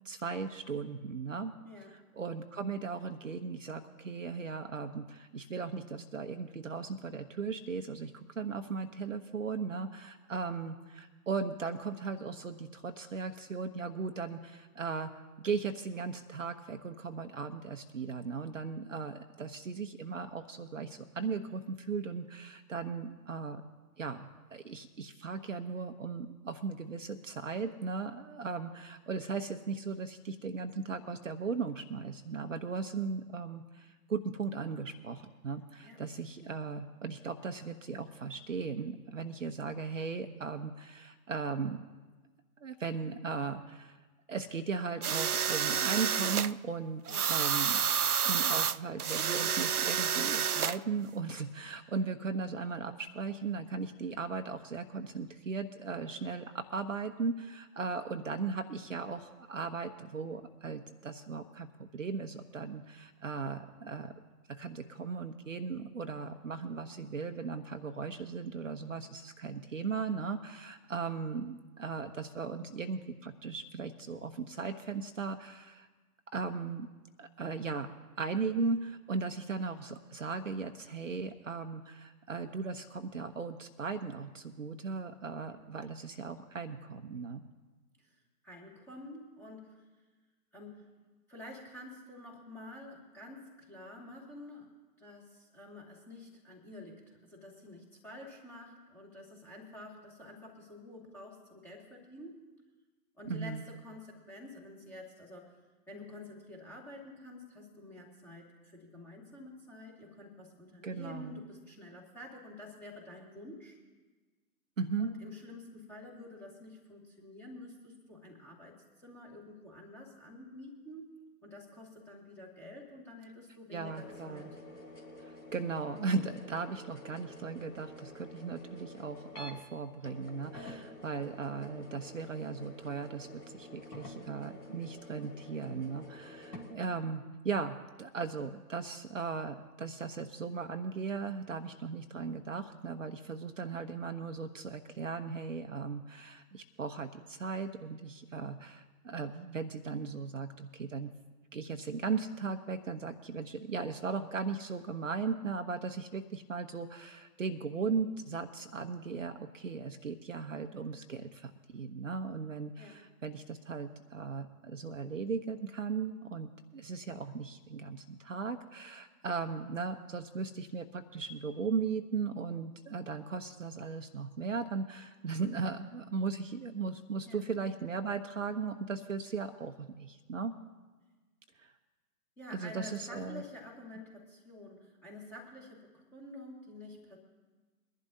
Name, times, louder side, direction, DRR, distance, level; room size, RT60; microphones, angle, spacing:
voice 1, 0.0-1.5 2.2-15.1 15.4-23.6 24.0-41.8 42.6-44.0 44.3-47.0 47.3-47.8 48.2-64.1 64.5-75.9 76.3-76.9 77.2-77.9 78.2-87.4 103.2-103.6 110.8-111.4 114.8-115.1 123.7-124.5 125.2-151.1 151.5-180.5 181.6-181.7 182.5-183.4, right 5 dB, 55° right, 6 dB, 1.0 m, -37 dB
voice 2, 1.6-2.0 35.8-36.0 47.1-47.3 85.5-85.6 88.0-88.2 88.4-89.8 90.5-90.9 91.3-94.7 95.0-102.4 103.2-105.5 105.9-113.8 115.0-124.5 162.8-163.0 177.2-177.5 182.4-187.2, left 1 dB, 5° left, -3 dB, 2.0 m, -49 dB
sound 1, 45.0-46.5 47.1-50.8, right 8 dB, 70° right, 0.6 m, -29 dB
sound 2, 123.8-129.7 130.0-136.7, left 1 dB, 80° left, 2.7 m, -49 dB
23.0 x 11.5 x 2.7 m, 1.3 s
figure-of-eight pair, 140°, 46 cm